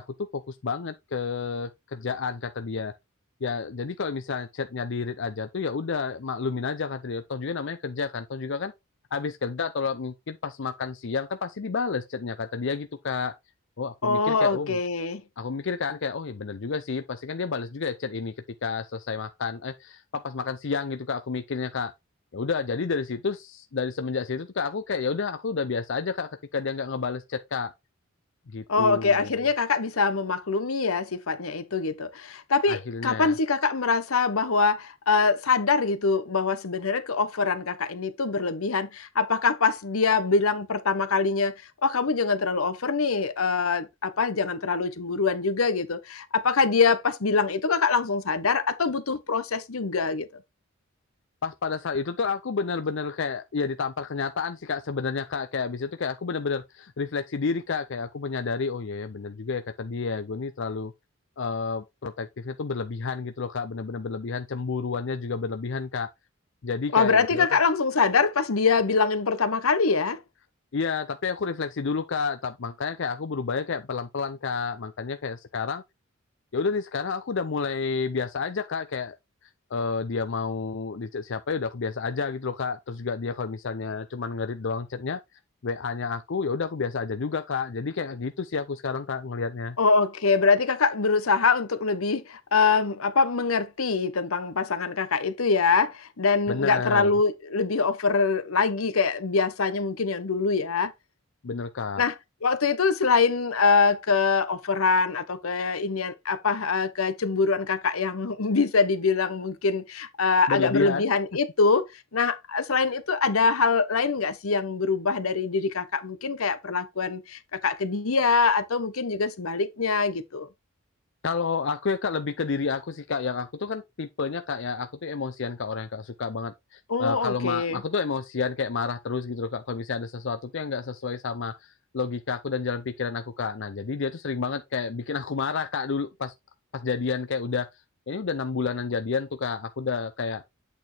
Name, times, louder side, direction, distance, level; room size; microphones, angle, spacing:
voice 1, 0.0-2.9 3.4-8.7 9.1-13.3 13.8-14.8 15.4-18.3 18.6-21.9 22.3-27.7 28.5-29.5 32.7-33.3 51.4-60.9 61.4-66.1 66.6-67.5 70.7-75.8 76.5-79.1 79.7-85.2 85.6-89.8 96.5-97.1 101.4-102.0 110.5-111.1 121.2-131.5 131.9-136.3 136.7-137.7 138.1-140.4, left 5 dB, 60° left, 0.5 m, -30 dB
voice 2, 14.0-15.2 28.7-41.5 41.8-50.3 66.9-70.2 89.8-100.9 102.0-102.1 102.4-111.9 112.1-120.5 126.9-127.8, left 4 dB, 85° left, 1.0 m, -24 dB
8.5 x 4.4 x 3.3 m
head